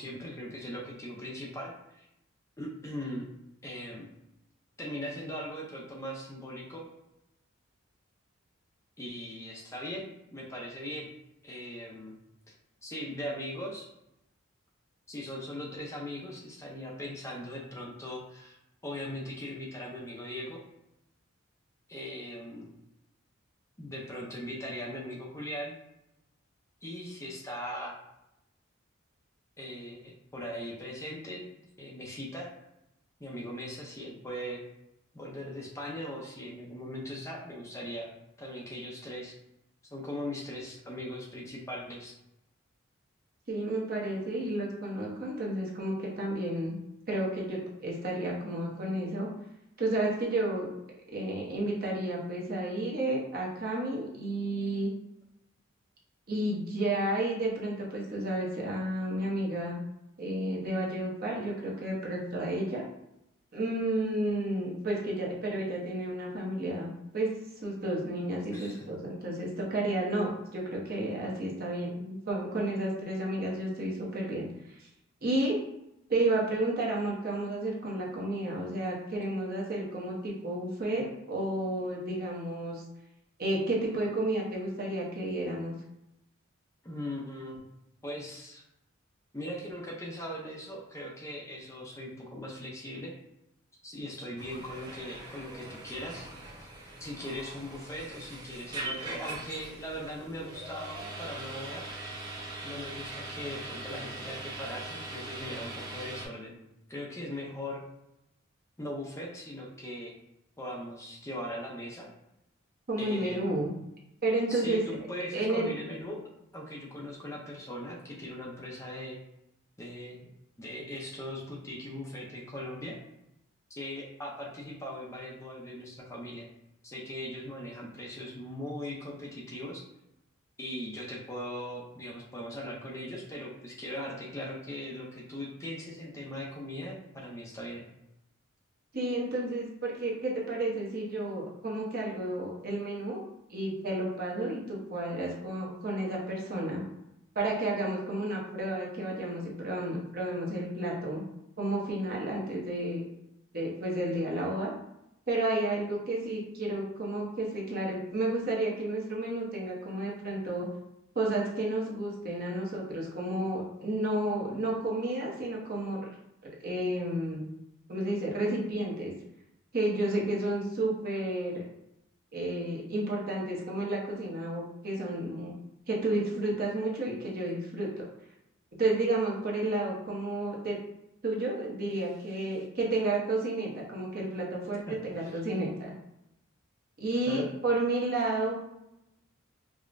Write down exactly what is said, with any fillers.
siempre creo que es el objetivo principal. eh, termina siendo algo de pronto más simbólico y está bien, me parece bien. Eh, sí, de amigos, si son solo tres amigos, estaría pensando de pronto, obviamente quiero invitar a mi amigo Diego, eh, de pronto invitaría a mi amigo Julián, y si está eh, por ahí presente, eh, Mesita, mi amigo Mesa, si él puede volver de España o si en algún momento está, me gustaría también que ellos tres son como mis tres amigos principales. Sí, me parece y los conozco, entonces como que también creo que yo estaría cómoda con eso. Tú sabes que yo eh, invitaría pues a Ire, a Cami y, y ya, y de pronto pues tú sabes a mi amiga eh, de Valledupar, yo creo que de pronto a ella. Mm, pues que ya, pero ella tiene una familia, pues sus dos niñas y su esposo, entonces tocaría, no, yo creo que así está bien, con, con esas tres amigas yo estoy súper bien. Y te iba a preguntar, amor, ¿qué vamos a hacer con la comida? O sea, ¿queremos hacer como tipo buffet o digamos, eh, qué tipo de comida te gustaría que diéramos? Mm, pues mira que nunca he pensado en eso, creo que eso soy un poco más flexible. Sí, estoy bien con lo que, con lo que tú quieras. Si quieres un buffet o si quieres el otro, aunque la verdad no me ha gustado para nada. No me gusta que de pronto la gente tenga que pararse, entonces genera un poco de desorden. Creo que es mejor no buffet, sino que podamos llevar a la mesa. Como un Eh, menú. Pero sí, entonces, tú puedes en escoger el el, menú, aunque yo conozco a la persona que tiene una empresa de, de, de estos boutique y buffet en Colombia, que ha participado en varias bodas de nuestra familia. Sé que ellos manejan precios muy competitivos y yo te puedo, digamos, podemos hablar con ellos, pero pues quiero dejarte claro que lo que tú pienses en tema de comida, para mí está bien. sí, entonces, porque, ¿qué te parece si yo como que hago el menú y te lo paso y tú cuadras con, con esa persona para que hagamos como una prueba de que vayamos y probamos, probemos el plato como final antes de, de, pues, del día de la boda? Pero hay algo que sí quiero como que esté claro. Me gustaría que nuestro menú tenga como de pronto cosas que nos gusten a nosotros, como no, no comida, sino como em, ¿cómo se dice? Recipientes, que yo sé que son súper eh, importantes como en la cocina o que son, que tú disfrutas mucho y que yo disfruto. Entonces, digamos, por el lado como de tuyo, diría que, que tenga tocineta, como que el plato fuerte tenga tocineta. Y por mi lado,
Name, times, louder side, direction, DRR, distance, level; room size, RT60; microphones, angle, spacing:
voice 1, 0.0-2.1 2.6-3.3 3.6-4.1 4.8-6.8 9.0-11.1 11.4-12.1 12.8-13.9 15.1-18.6 18.8-20.6 21.9-22.7 23.8-25.7 26.8-28.0 29.6-31.4 31.8-32.5 33.2-34.6 35.1-38.1 38.4-39.4 39.8-42.2 68.5-68.9 86.8-87.6 88.0-88.6 89.3-93.1 93.8-96.3 97.0-101.9 102.6-106.6 106.9-107.8 108.8-110.1 110.6-112.1 113.0-113.6 114.5-116.2 116.5-119.2 119.8-120.3 120.6-123.0 123.7-126.5 126.8-129.8 130.6-137.9 184.9-185.4 187.3-187.5, left 1 dB, 15° left, -3 dB, 0.6 m, -40 dB
voice 2, 43.5-46.7 47.1-49.3 49.8-50.7 51.1-54.9 56.3-59.8 60.2-62.9 63.5-66.9 67.1-74.5 74.8-74.9 75.2-75.6 76.1-82.8 83.4-85.7 112.9-113.7 114.2-114.8 115.3-115.7 138.9-143.2 143.5-146.8 147.3-151.2 151.6-153.1 153.5-154.7 155.3-160.7 161.1-166.1 166.4-167.4 167.9-169.1 169.7-171.6 172.3-175.5 175.9-178.1 178.8-180.8 181.2-185.9 187.0-188.6, right 1 dB, 45° right, -3 dB, 0.9 m, -31 dB
sound 1, 94.4-106.3, right 2 dB, 20° right, 0.7 m, -41 dB
4.9 x 2.1 x 2.5 m, 0.85 s
head